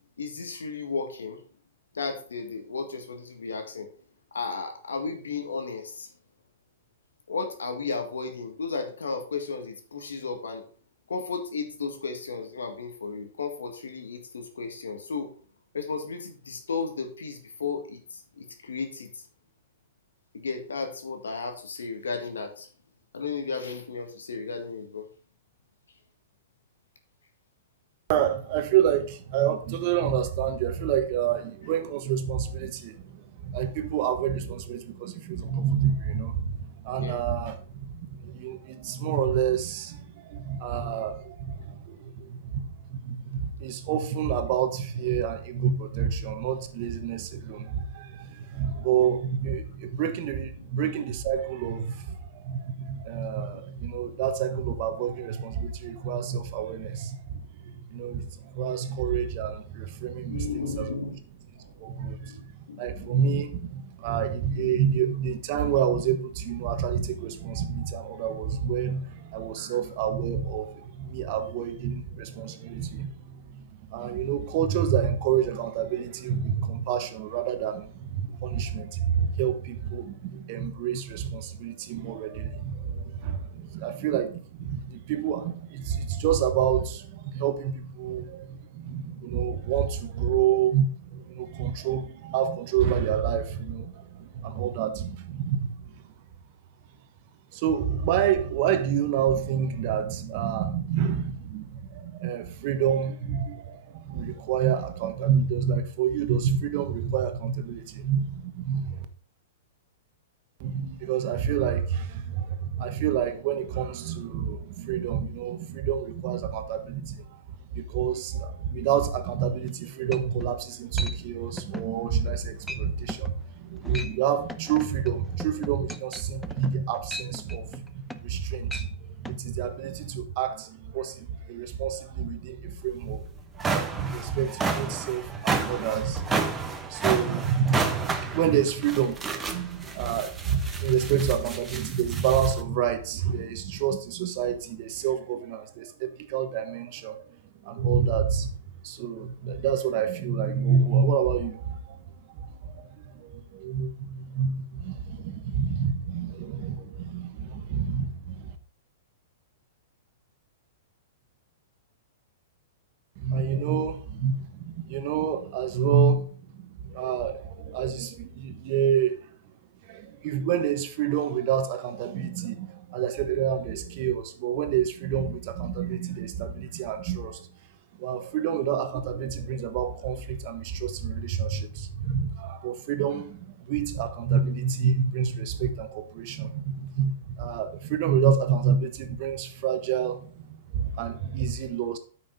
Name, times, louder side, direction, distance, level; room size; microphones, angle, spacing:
voice 1, 0.2-1.4 1.9-3.9 4.3-6.1 7.3-10.6 11.1-15.3 15.7-19.3 20.3-22.7 23.1-25.1 36.9-37.2 50.6-50.7 53.5-53.6 58.7-58.8 60.3-61.2 61.6-61.9 62.2-63.1 64.5-64.9 69.6-69.8, left 4 dB, 85° left, 1.8 m, -34 dB
voice 2, 28.1-57.4 57.7-60.5 60.8-60.9 61.8-62.5 62.8-96.0 97.5-109.1 110.6-117.3 117.7-133.2 133.6-147.2 147.6-148.5 148.8-152.0 152.3-158.6 163.2-169.3 169.8-177.5 178.0-192.0, right 8 dB, 50° right, 1.2 m, -28 dB
sound 1, 119.7-119.8 120.1-120.5 121.0-121.2 121.6-121.9 122.2-122.4 122.7-122.8 123.1-123.3 123.8-124.2 124.5-128.4 128.7-128.9 129.3-129.4, equal, ahead, 0.6 m, -38 dB
sound 2, 132.9-133.0 133.4-142.6, right 4 dB, 15° right, 1.1 m, -31 dB
9.0 x 5.9 x 4.1 m
hypercardioid pair, 120°, 0 cm